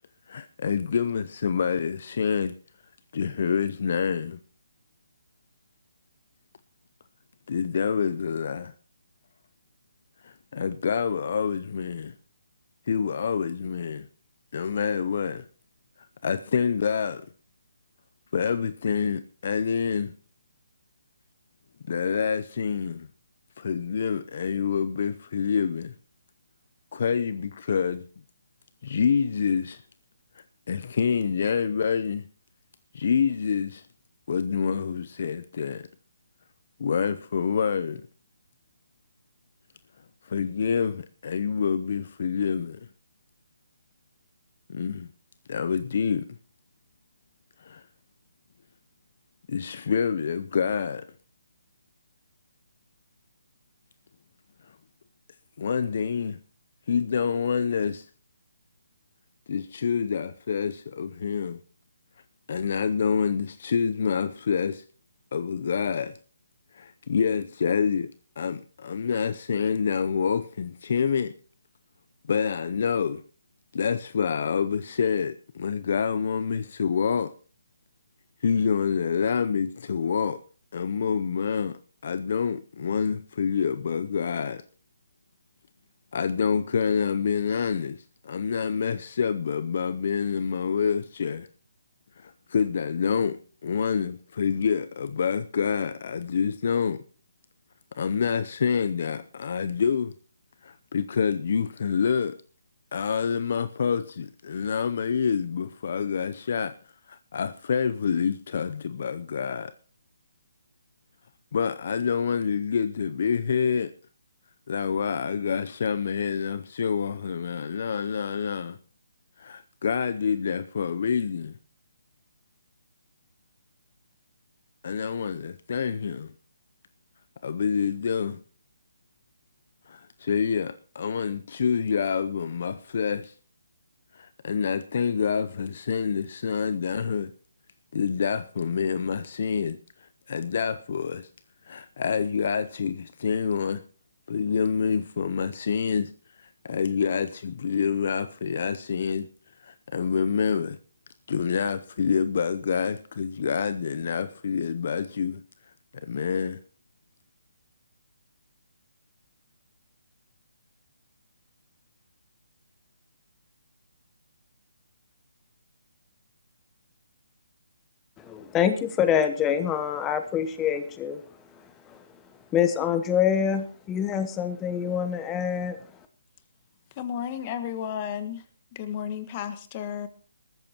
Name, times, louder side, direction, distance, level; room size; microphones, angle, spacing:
voice 1, 0.3-2.5 3.1-4.4 7.5-8.7 10.2-12.1 12.9-14.1 14.5-15.5 16.2-17.3 18.3-20.1 21.9-23.1 23.6-25.9 26.9-28.1 28.8-29.8 30.3-32.2 32.9-33.8 34.3-35.9 36.8-38.0 40.2-42.9 44.7-45.1 45.5-46.3 47.6-47.8 49.5-51.1 55.6-56.4 56.9-58.1 59.5-61.6 62.5-64.8 65.3-66.2 66.7-68.1 68.4-71.3 72.3-73.2 73.7-77.3 78.4-80.4 80.7-84.6 86.1-91.5 92.2-97.0 97.9-100.1 100.6-102.4 102.9-106.7 107.1-109.7 111.5-113.9 114.7-118.8 119.4-121.6 124.8-126.3 127.4-128.4 129.9-133.3 134.1-137.3 137.9-141.3 141.6-143.8 144.3-146.1 146.4-149.3 149.6-150.8 151.3-155.4 156.0-156.6, left 6 dB, 55° left, 0.6 m, -27 dB
voice 2, 168.2-171.2 171.9-172.0 172.5-175.8, left 8 dB, 15° left, 1.1 m, -25 dB
voice 3, 177.0-178.4 178.7-180.1, left 9 dB, 30° left, 1.5 m, -33 dB
20.0 x 13.5 x 2.9 m
figure-of-eight pair, 145°, 0 cm